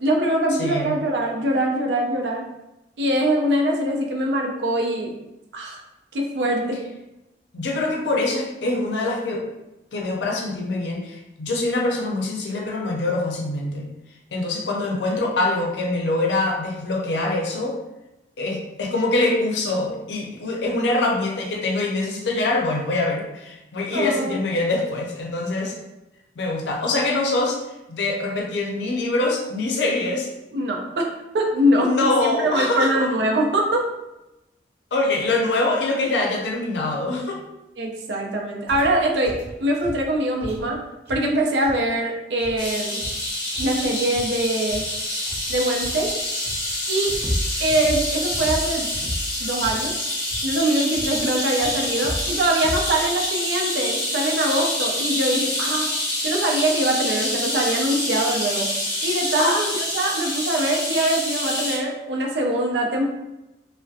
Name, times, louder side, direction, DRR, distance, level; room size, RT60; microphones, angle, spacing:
voice 1, 0.0-2.4 3.0-5.1 5.5-5.8 6.1-6.8 23.9-24.4 30.5-31.1 31.3-32.1 32.4-33.9 37.8-39.3 39.6-40.8 41.1-43.0 43.6-44.9 45.5-46.1 46.9-47.1 47.6-48.9 49.4-49.9 50.4-55.9 56.2-58.7 59.0-63.1, right 1 dB, 70° right, 0 dB, 0.5 m, -23 dB
voice 2, 0.6-1.0 7.5-9.5 9.9-13.9 14.3-17.8 18.4-25.8 26.4-27.6 27.9-30.3 31.8-33.1 34.9-37.4 51.1-51.4 59.4-59.6, left 2 dB, 75° left, 0 dB, 0.5 m, -24 dB
sound 1, 38.7-41.9 42.4-46.8 47.0-49.3 49.6-50.0 50.3-50.6 50.9-51.3 51.6-52.0, equal, 35° right, 1.1 m, -39 dB
sound 2, 42.6-61.8, left 1 dB, 25° left, 0.8 m, -27 dB
sound 3, 47.2-47.4 47.8-48.0 48.4-48.6 48.9-49.2 52.0-52.2 52.6-53.0, equal, 15° right, 0.6 m, -27 dB
2.6 x 2.0 x 2.4 m, 0.96 s
head